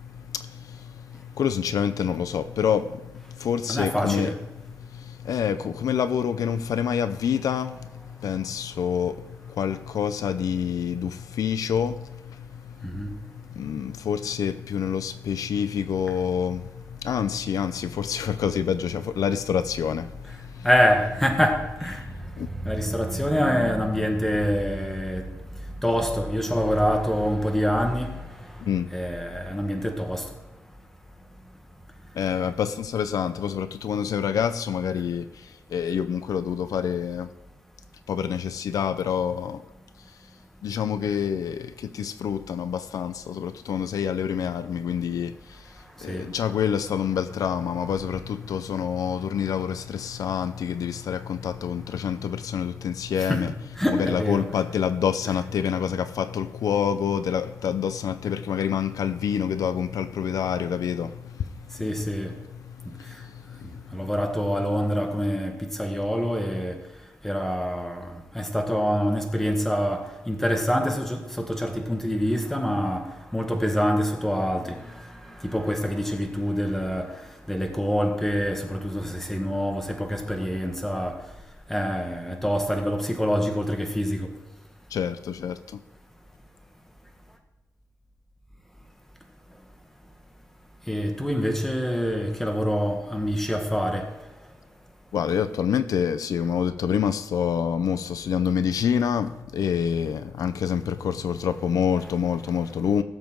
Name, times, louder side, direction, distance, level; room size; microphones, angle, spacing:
voice 1, 0.0-4.3 4.7-20.7 22.3-22.5 28.6-28.9 32.2-37.3 38.1-39.6 40.6-53.5 53.9-61.9 62.5-64.1 84.9-85.8 95.1-103.0, left 8 dB, 85° left, 0.5 m, -27 dB
voice 2, 3.7-4.4 12.8-13.1 20.6-22.0 22.6-25.3 25.8-28.1 28.9-30.2 46.1-46.2 53.2-53.4 53.8-54.5 61.8-62.3 63.9-66.8 67.2-68.1 68.3-73.1 73.3-74.9 75.4-77.1 77.5-81.2 81.7-84.3 90.9-94.1, equal, 5° left, 1.6 m, -25 dB
17.0 x 7.3 x 3.8 m
wide cardioid pair, 115°, 6 cm